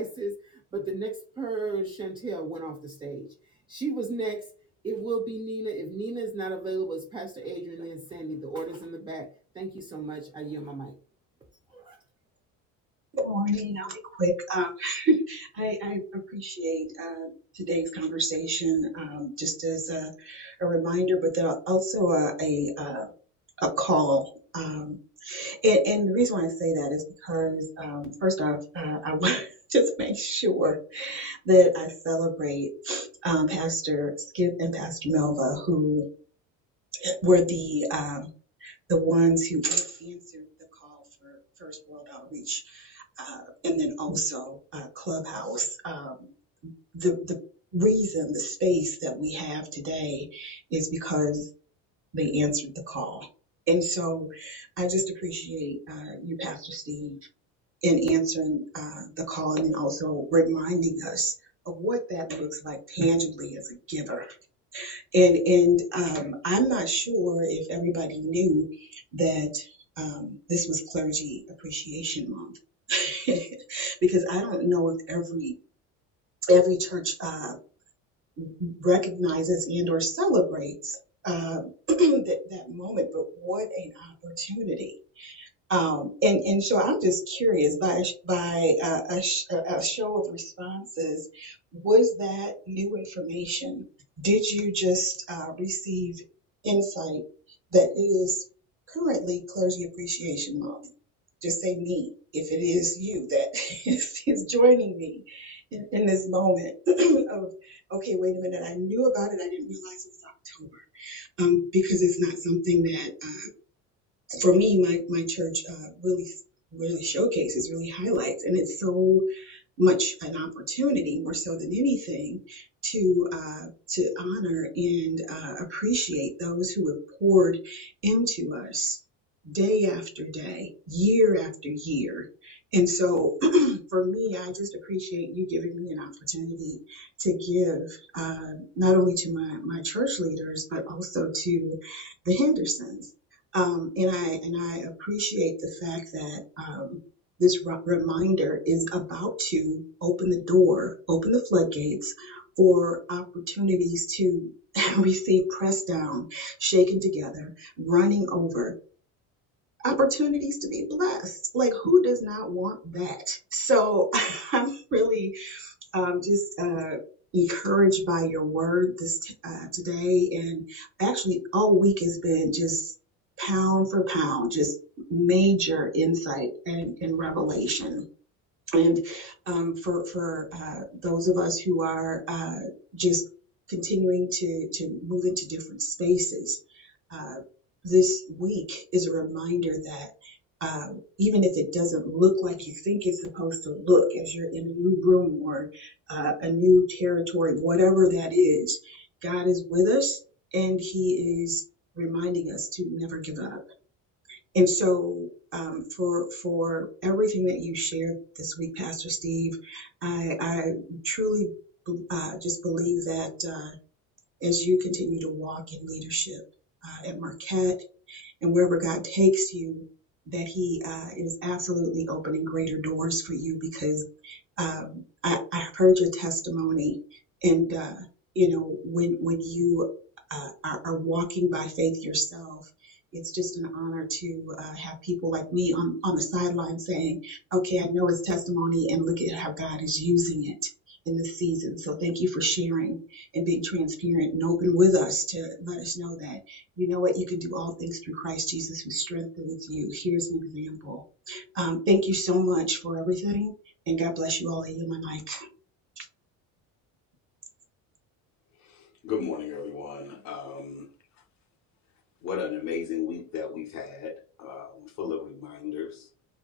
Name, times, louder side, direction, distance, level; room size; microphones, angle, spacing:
voice 1, 0.0-3.3 3.7-4.5 4.8-9.3 9.5-11.0 11.7-12.0, right 3 dB, 15° right, 0.3 m, -34 dB
voice 2, 13.1-16.0 16.3-23.1 23.6-24.2 24.5-36.1 36.9-38.3 38.6-40.5 40.8-46.3 46.6-47.4 47.7-51.5 52.1-53.3 53.7-57.2 57.8-61.3 61.7-64.3 64.7-72.5 72.9-75.5 76.5-77.6 78.4-81.0 81.2-93.8 94.2-96.2 96.6-97.2 97.7-98.4 98.9-100.9 101.4-110.0 110.2-113.5 114.3-116.3 116.7-129.0 129.4-143.1 143.5-147.0 147.4-158.7 159.8-167.0 167.3-172.9 173.4-174.8 175.1-178.0 178.7-183.2 183.7-186.6 187.1-187.4 187.8-200.2 200.5-201.6 202.0-203.6 204.3-211.5 211.9-213.8 214.4-216.4 216.8-217.7 218.1-219.8 220.3-227.0 227.4-228.0 228.3-229.9 230.3-232.6 233.1-253.5 253.9-255.5 256.0-256.1, left 1 dB, 35° right, 0.9 m, -26 dB
voice 3, 258.6-260.9 262.2-264.1 264.4-266.1, left 7 dB, 50° left, 0.5 m, -34 dB
2.7 x 2.2 x 2.3 m
cardioid pair, 105°, 37 cm